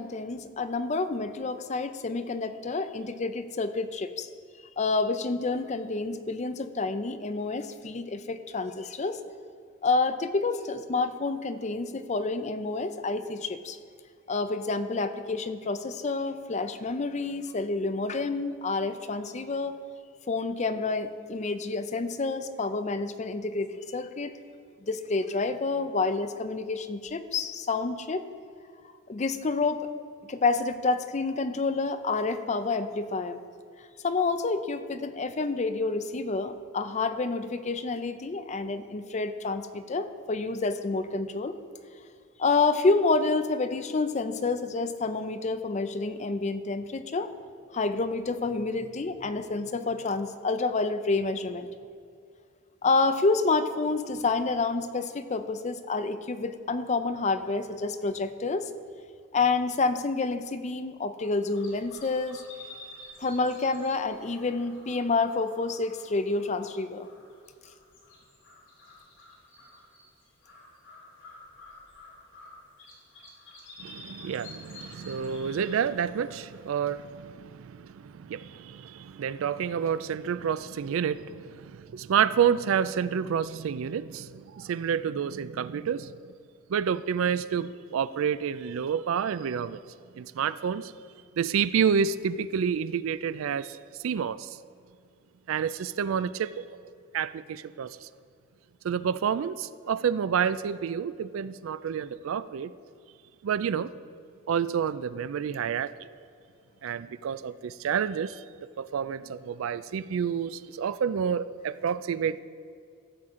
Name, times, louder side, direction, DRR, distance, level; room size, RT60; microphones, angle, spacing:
voice 1, 0.0-4.3 4.8-9.2 9.8-13.8 14.3-19.8 20.3-24.3 24.8-28.2 29.1-29.9 30.3-33.4 34.0-41.5 42.4-47.3 47.7-51.7 52.8-58.7 59.3-62.4 63.2-67.1, left 3 dB, 35° left, 10 dB, 0.5 m, -28 dB
sound 1, 61.2-77.2, left 2 dB, 60° left, 3.0 m, -51 dB
voice 2, 73.8-86.1 86.7-89.8 90.1-90.9 91.4-93.8 94.0-94.6 95.5-96.6 97.1-98.1 98.8-102.7 103.4-103.9 104.5-105.9 106.8-108.4 108.8-112.4, right 7 dB, 70° right, 16 dB, 0.3 m, -29 dB
15.0 x 7.8 x 3.7 m, 2.3 s
head